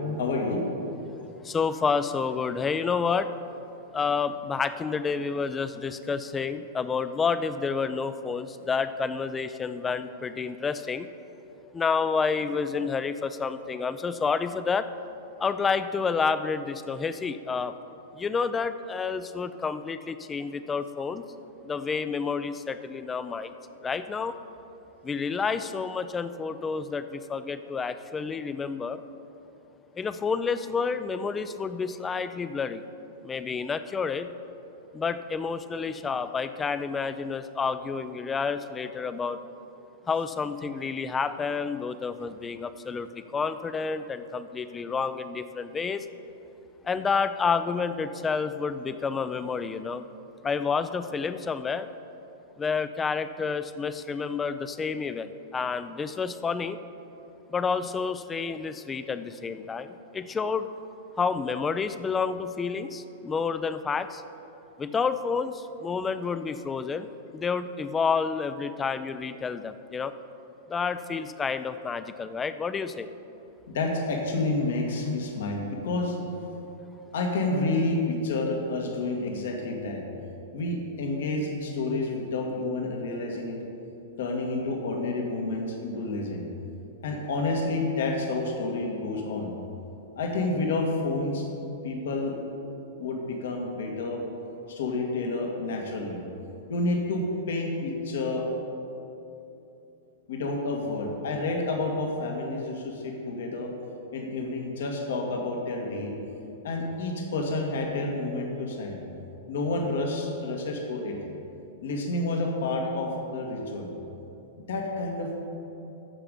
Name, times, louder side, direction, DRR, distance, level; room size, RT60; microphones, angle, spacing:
voice 1, 0.2-0.6 73.7-76.2 77.1-80.0 80.5-83.6 84.2-86.4 87.0-89.5 90.1-91.4 91.8-92.3 93.0-94.2 94.7-96.2 96.7-98.5 100.3-103.7 104.1-106.1 106.6-109.0 109.5-111.2 111.8-113.9 114.5-115.4, left 2 dB, 70° left, 2 dB, 1.7 m, -29 dB
voice 2, 1.4-3.3 3.9-11.1 11.7-14.9 15.4-17.8 18.1-21.2 21.6-23.5 23.8-24.3 25.0-29.0 29.9-32.8 33.2-34.3 34.9-39.4 40.1-46.1 46.8-50.0 50.4-51.9 52.6-56.8 57.5-60.7 61.2-64.2 64.8-70.1 70.7-73.1, left 5 dB, 20° left, 12 dB, 0.5 m, -29 dB
15.0 x 6.0 x 5.2 m, 3.0 s
hypercardioid pair, 105°, 0 cm